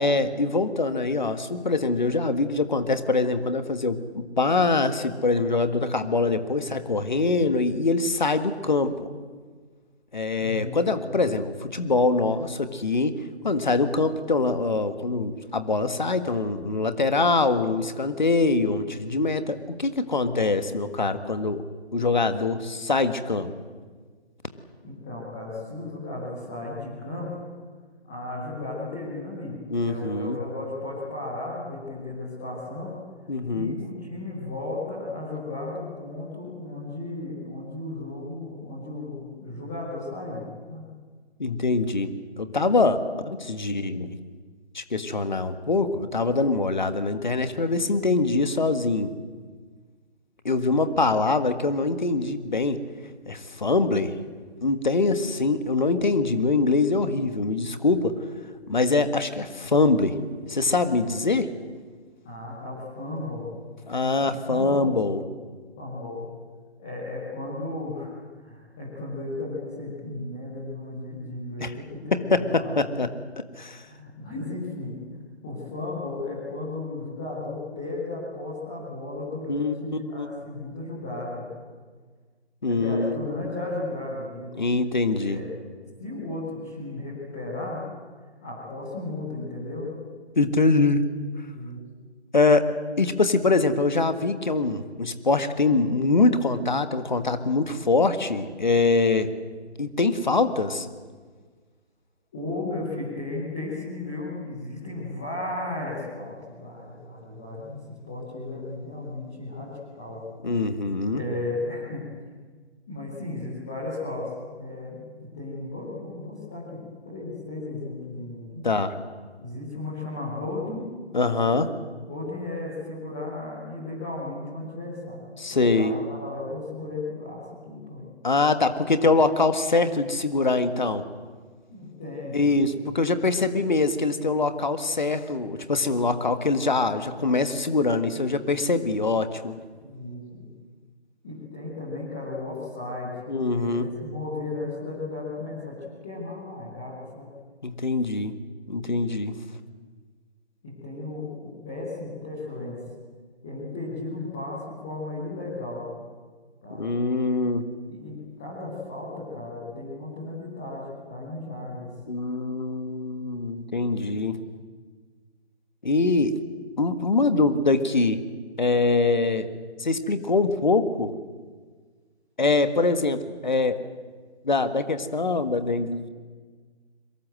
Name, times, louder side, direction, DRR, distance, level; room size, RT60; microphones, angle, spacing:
voice 1, 0.0-9.1 10.1-13.2 13.4-21.6 21.9-23.5 29.7-30.4 33.3-33.8 41.4-42.1 42.4-44.2 44.7-49.1 50.5-52.8 53.3-54.1 54.6-58.1 58.7-60.2 60.5-61.5 63.9-65.2 71.6-71.7 72.1-73.1 73.6-73.8 79.5-79.7 80.2-80.3 82.6-83.1 84.6-85.4 90.4-91.0 92.3-92.7 93.0-99.3 99.8-100.9 110.4-111.2 118.6-118.9 121.1-121.7 125.4-126.0 128.2-131.0 132.3-139.6 143.3-143.9 147.6-148.3 148.7-149.3 156.8-157.7 162.1-164.4 165.8-166.3 166.8-168.2 168.6-169.5 169.8-171.1 172.4-173.8 174.4-176.1, left 3 dB, 40° left, 10 dB, 1.7 m, -23 dB
voice 2, 10.4-11.2 24.8-27.3 28.0-29.5 29.8-33.0 33.5-40.8 62.2-63.5 64.2-65.0 65.8-66.2 66.8-73.0 73.8-75.0 75.4-81.4 82.7-84.6 85.2-85.6 86.0-87.8 88.4-89.9 91.5-91.8 102.3-110.2 111.1-112.0 112.9-114.3 114.6-115.0 115.3-116.8 117.0-118.7 119.4-120.9 122.1-128.1 131.7-132.8 139.8-140.5 141.2-143.1 143.5-147.3 148.8-148.9 150.6-152.8 153.4-155.8 156.6-156.8 157.9-161.9 164.0-164.3, left 2 dB, 5° left, -10 dB, 0.9 m, -35 dB
25.5 x 23.5 x 7.8 m, 1.5 s
figure-of-eight pair, 155°, 34 cm